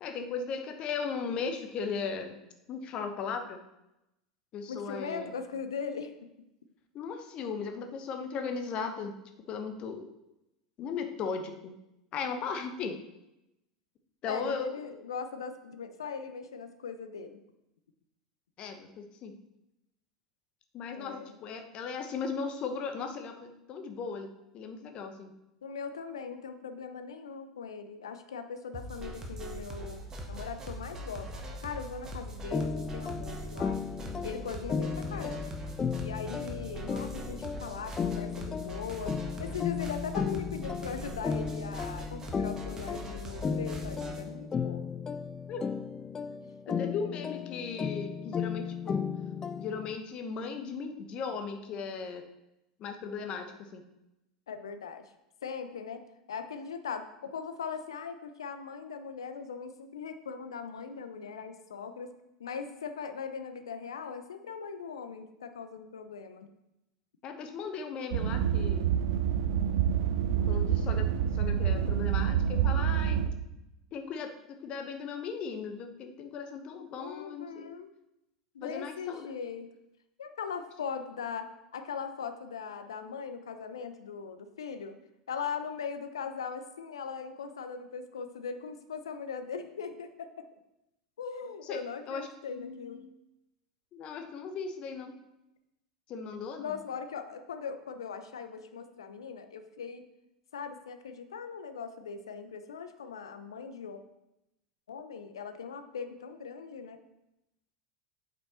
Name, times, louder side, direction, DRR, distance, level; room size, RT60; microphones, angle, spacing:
voice 1, 0.0-2.4 2.7-3.6 4.5-5.4 6.9-9.1 9.5-10.1 10.8-11.7 12.1-13.0 14.2-14.7 18.6-19.3 20.7-25.3 45.5-45.6 46.7-49.0 49.6-52.2 52.8-53.8 67.2-68.9 70.3-73.3 73.9-74.3 74.6-77.7 78.6-79.3 91.6-91.8 92.1-92.3 93.9-95.2 96.1-96.8, left 5 dB, 35° left, 6 dB, 1.0 m, -37 dB
voice 2, 4.7-6.5 14.2-17.4 20.9-21.3 25.6-31.3 31.6-33.8 34.2-35.5 36.0-44.8 46.7-47.1 54.5-55.1 55.4-62.1 62.4-66.5 76.9-77.9 78.5-79.7 80.2-85.0 85.3-90.5 91.2-93.1 96.6-100.0 100.5-104.0 104.9-107.0, left 6 dB, 70° left, 9 dB, 0.7 m, -40 dB
sound 1, 28.7-44.2, right 1 dB, 20° right, 1.5 m, -42 dB
sound 2, 32.5-50.0, left 6 dB, 20° left, 0.3 m, -35 dB
sound 3, 68.1-73.3, right 9 dB, 55° right, 0.6 m, -27 dB
8.4 x 5.3 x 4.3 m, 0.91 s
figure-of-eight pair, 80°, 3 cm